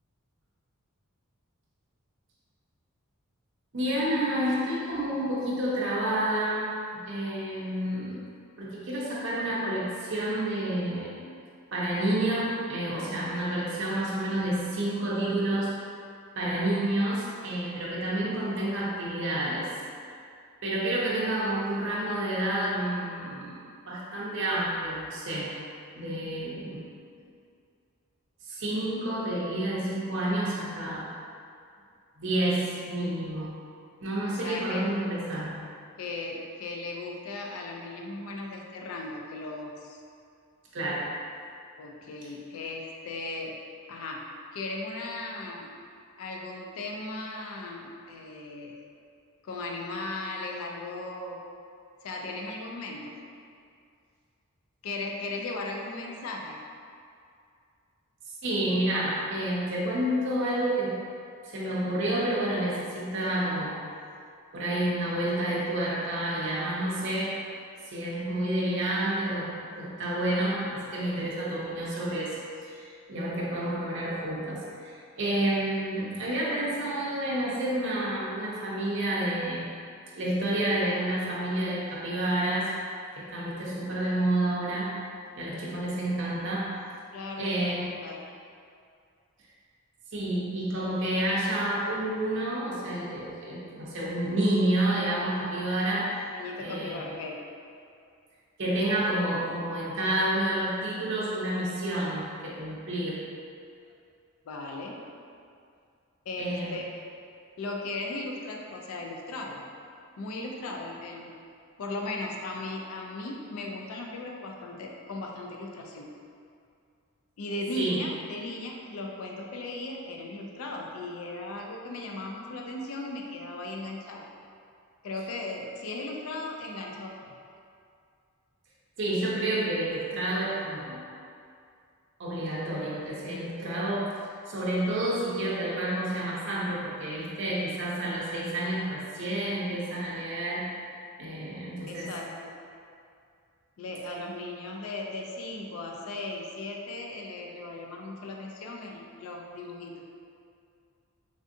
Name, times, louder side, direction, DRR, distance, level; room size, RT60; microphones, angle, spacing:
voice 1, 3.7-8.2 8.6-11.1 11.7-15.8 16.3-19.7 20.6-23.6 23.8-25.6 25.9-26.8 28.5-31.1 32.2-33.5 34.0-35.6 40.7-41.1 58.4-61.0 61.4-63.8 64.5-67.4 67.9-79.7 80.1-82.8 83.2-85.0 85.4-86.8 87.4-87.9 90.1-96.2 96.6-97.1 98.6-103.3 106.4-106.7 117.8-118.1 129.0-131.0 132.2-140.7 141.2-142.1, right 1 dB, 55° right, -6 dB, 0.6 m, -29 dB
voice 2, 34.3-34.8 36.0-40.0 41.8-43.6 43.9-45.7 46.2-48.8 49.4-51.4 52.0-53.2 54.8-56.6 87.1-88.2 96.2-97.4 104.5-105.0 106.3-107.0 107.6-109.6 110.2-111.3 111.8-116.1 117.4-124.3 125.0-127.3 141.9-142.5 143.8-150.0, left 2 dB, 75° left, 0 dB, 0.3 m, -37 dB
3.5 x 2.6 x 2.5 m, 2.3 s
head